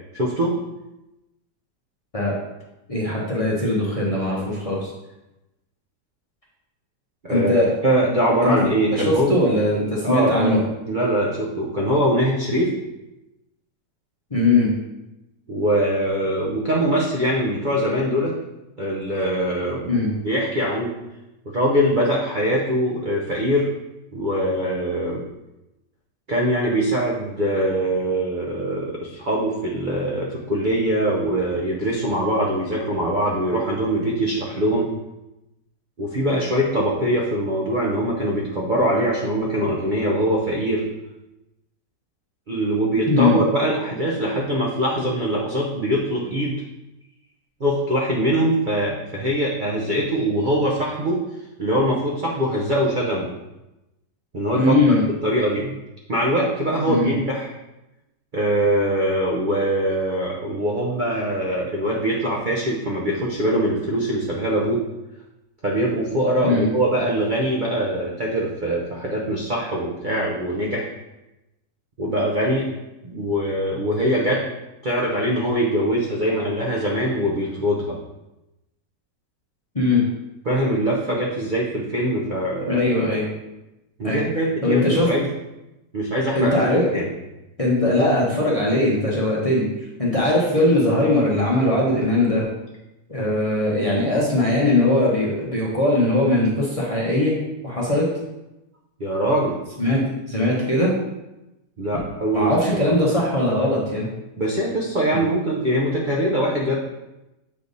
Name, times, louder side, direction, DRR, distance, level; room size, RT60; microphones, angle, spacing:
voice 1, 0.1-0.5 7.2-9.4 10.0-12.7 15.5-18.3 18.8-19.9 20.2-20.9 21.5-23.7 24.1-25.2 26.3-34.9 36.0-40.8 42.5-46.6 47.6-51.2 51.6-53.3 54.3-54.7 55.2-55.8 56.1-57.5 58.3-64.8 65.6-70.9 72.0-72.7 73.0-74.4 74.8-78.0 80.5-82.8 84.0-85.3 85.9-86.5 86.9-87.1 99.0-99.6 101.8-102.9 104.4-106.7, right 1 dB, 45° right, -3 dB, 0.6 m, -22 dB
voice 2, 2.9-4.9 7.3-7.7 8.4-8.6 8.9-10.6 14.3-14.7 19.9-20.1 43.1-43.3 54.5-55.0 56.9-57.1 66.4-66.7 79.7-80.0 82.7-83.2 84.0-84.2 84.6-85.1 86.3-87.0 87.6-89.6 90.0-92.5 93.1-97.4 97.6-98.1 99.8-100.0 100.3-100.9 102.3-104.1 105.1-105.2, left 2 dB, 25° left, -5 dB, 0.8 m, -20 dB
7.3 x 3.4 x 4.0 m, 0.96 s
omnidirectional pair, 1.9 m